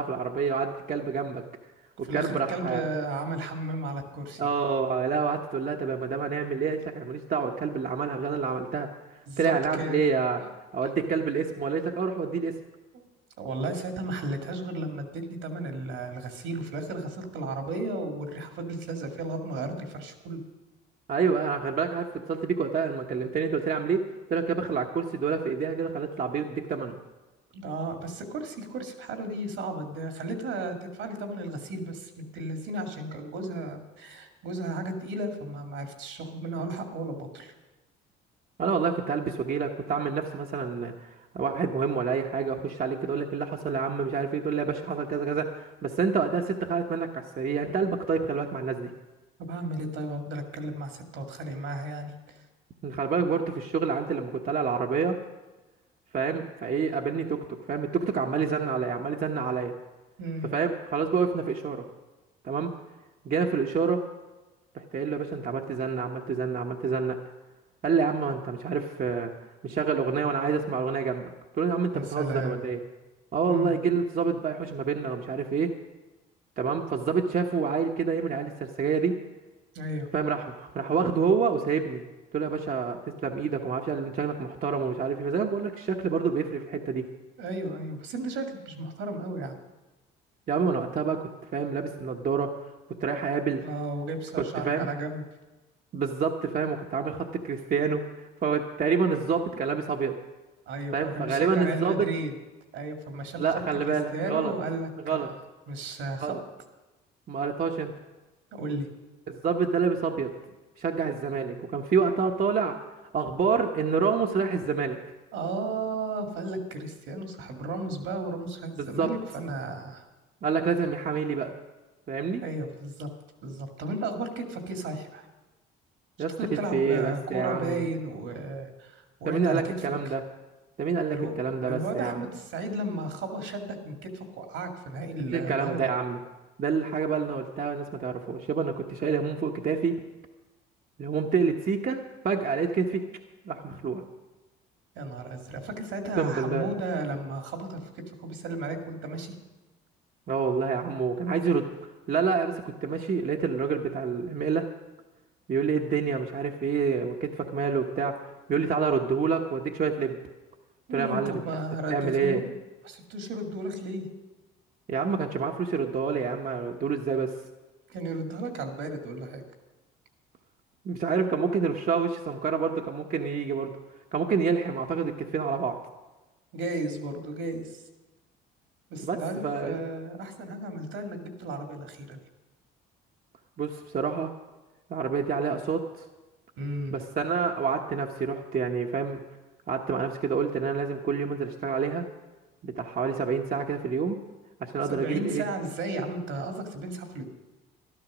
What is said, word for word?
في العربيه وقعدت الكلب جنبك في والكلب الاخر راح. الكلب عامل حمام على الكرسي. اه لا، وقعدت تقول لها طب يا مدام هنعمل ايه؟ قالت لك انا ماليش دعوه، الكلب اللي عملها مش انا اللي عملتها. قلت لها بالظبط هنعمل كده. ايه؟ يا اودي الكلب الاسم؟ ولا قالت لك اه روح وديه الاسم. والله ساعتها ما حلتهاش غير لما ادتني تمن ال- الغسيل، وفي الاخر غسلت العربيه والريحه فضلت لازقه فيها لغايه ما غيرت الفرش كله. ايوه انا خلي بالك، عارف اتصلت بيك وقتها لما كلمتني انت قلت لي اعمل ايه؟ قلت لك يا بخل على الكرسي دول في ايديها كده، خليها تطلع بيه وتديك ثمنه. اه بس الكرسي الكرسي بحاله دي صعبه، ده خليتها تدفع لي تمن الغسيل بس بنت اللذينه، عشان كان جوزها جوزها حاجه تقيله، فما ما عرفتش اخد منها ولا حق ولا باطل. انا والله كنت هلبس واجي لك، كنت اعمل نفسي مثلا واحد مهم ولا اي حاجه، واخش عليك كده اقول لك ايه اللي حصل يا عم مش عارف ايه، تقول لي يا باشا حصل كذا كذا. بس انت وقتها الست خدت منك على السريع، انت قلبك طيب، خلي بالك مع الناس دي. طب هعمل ايه؟ طيب افضل اتكلم مع ست واتخانق معاها يعني؟ خلي بالك برضه في الشغل عندي لما كنت طالع العربيه، فاهم؟ فايه قابلني توك توك، فاهم؟ التوك توك عمال يزن عليا عمال يزن عليا، امم ففاهم خلاص بقى وقفنا في اشاره. تمام. جينا في الاشاره، رحت قايل له يا باشا انت عمال تزن عمال تزن عمال تزن. قال لي يا عم انت مش عارف آه، مشغل اغنيه وانا عايز اسمع اغنيه جنبك. قلت له يا عم انت يا بتهزر ولا سلام. ايه؟ اه والله. جه امم الظابط بقى يحوش ما بيننا ومش عارف ايه. تمام. فالظابط شافه عيل كده ايه من العيال السرسجيه دي، ايوه. فاهم؟ راح راح واخده هو وسايبني. قلت له يا باشا تسلم ايدك وما اعرفش إيه، شكلك محترم ومش عارف ايه. فزي ما بقول لك الشكل برضو بيفرق في الحته دي. ايوه ايوه، بس انت شكلك مش محترم قوي يعني. يا عم انا وقتها بقى كنت فاهم لابس النضاره، كنت رايح اقابل، اه وجايب سار كنت شعرك على فاهم جنب. بالظبط، فاهم؟ وكنت عامل خط كريستيانو، فتقريبا الظابط كان لابس ابيض، ايوه فاهم؟ كان فغالبا بيشجع ريال الظابط. مدريد. ايوه فما شاف لا خط خلي بالك، كريستيانو غلط وقال لك غلط مش غلط. خط. ما قريتهاش انت. قول لي. الظابط ده لابس ابيض بيشجع الزمالك، وكان في وقتها طالع اخبار ان راموس رايح الزمالك. اه فقال لك كريستيانو صاحب راموس بقى، وراموس راح الزمالك، بالظبط. فانا قال لك لازم يحاميلي بقى، فاهمني؟ ايوه بالظبط بالظبط. طب انت اخبار كتفك ايه صحيح؟ يا مش كنت اسطى كتف بتلعب ايه بس يا كوره عم؟ باين و... انت مين وقعت قال على لك الكلام كتفك؟ ده؟ انت مين قال لك الو... الكلام ده بس الواد يا احمد عم؟ السعيد لما خبط شدك من كتفك وقعك في نهائي ايه الكلام ده يا الدوري. عم؟ ده الحاجه بقى اللي انا قلتها والناس ما تعرفوش. يابا انا كنت شايل هموم فوق كتافي، الهموم تقلت سيكه، فجاه لقيت كتفي راح مخلوع. يا نهار ازرق، فاكر ساعتها اقسم بالله. حموده لما خبطك في كتفك وبيسلم عليك وانت ماشي؟ اه والله يا عم، وكان عايز يرد. لا لا، بس كنت ماشي لقيت الراجل بتاع المقله بيقول لي ايه الدنيا مش عارف ايه وكتفك ماله وبتاع، بيقول لي تعالى اردهولك واديك شويه لب. قلت له يا معلم طب انت ما أنت بتعمل رديته، ايه؟ ما سبتوش يردهولك ليه؟ يا عم ما كانش معاه فلوس يردها لي، يا عم اردهوله له ازاي بس؟ كان يردها لك على البارد ولا حاجه. مش عارف، كان ممكن يرشها وش سمكرة برضه، كان ممكن يجي برضه، كان ممكن يلحم اعتقد الكتفين على بعض. جايز برضه جايز. بس انت بس ف عارف آه، احسن حاجه عملتها انك جبت العربيه الاخيره دي. بص بصراحة العربية دي عليها اقساط، امم بس انا وعدت نفسي، رحت يعني فاهم، قعدت مع نفسي كده قلت ان انا لازم كل يوم انزل اشتغل عليها بتاع حوالي سبعين ساعة كده في اليوم عشان اقدر اجيب سبعين ايه. ساعه ازاي يا عم؟ انت قصدك سبعين ساعه في اليوم؟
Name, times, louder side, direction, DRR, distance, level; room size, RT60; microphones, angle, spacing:
voice 1, 0.0-1.4 2.0-2.8 4.4-8.9 9.4-10.4 10.7-12.6 21.1-27.0 38.6-48.9 52.8-55.2 56.1-59.7 60.5-61.8 62.4-62.7 63.2-64.0 64.7-67.2 67.8-69.3 69.6-72.8 73.3-75.7 76.6-79.2 80.1-82.0 82.3-87.1 90.5-92.5 93.0-93.6 94.4-94.9 95.9-98.0 98.4-100.2 100.9-102.1 103.4-104.5 105.0-105.3 106.2-106.4 107.3-107.9 109.3-110.3 110.8-112.8 113.1-115.0 118.8-119.1 120.4-121.5 122.1-122.4 126.2-126.4 126.7-127.8 129.3-130.2 130.8-132.2 135.3-136.2 136.6-140.0 141.0-143.0 143.4-144.0 146.2-146.7 150.3-154.7 155.5-158.2 158.5-160.2 160.9-162.4 164.9-167.3 170.8-173.7 174.1-175.8 179.0-179.8 183.6-184.3 184.9-185.8 186.9-189.2 189.7-192.1 192.6-194.2 194.6-195.4, right 5 dB, 45° right, 2 dB, 1.1 m, -28 dB
voice 2, 2.1-4.4 9.3-10.0 12.9-13.1 13.4-20.4 27.5-37.5 49.4-52.1 60.2-60.5 71.9-72.6 73.5-73.7 79.7-80.1 87.4-89.6 93.6-95.2 100.7-102.3 102.7-105.3 105.7-106.4 108.5-108.9 115.3-120.0 122.4-123.1 123.4-125.2 126.4-129.7 130.1-130.2 131.1-135.9 145.0-149.3 160.9-162.5 162.8-164.1 167.9-169.4 176.5-177.8 178.9-182.2 186.6-187.0 194.9-197.2, right 2 dB, 75° right, 5 dB, 2.2 m, -34 dB
12.5 x 12.0 x 6.2 m, 1.1 s
supercardioid pair, 75°, 21 cm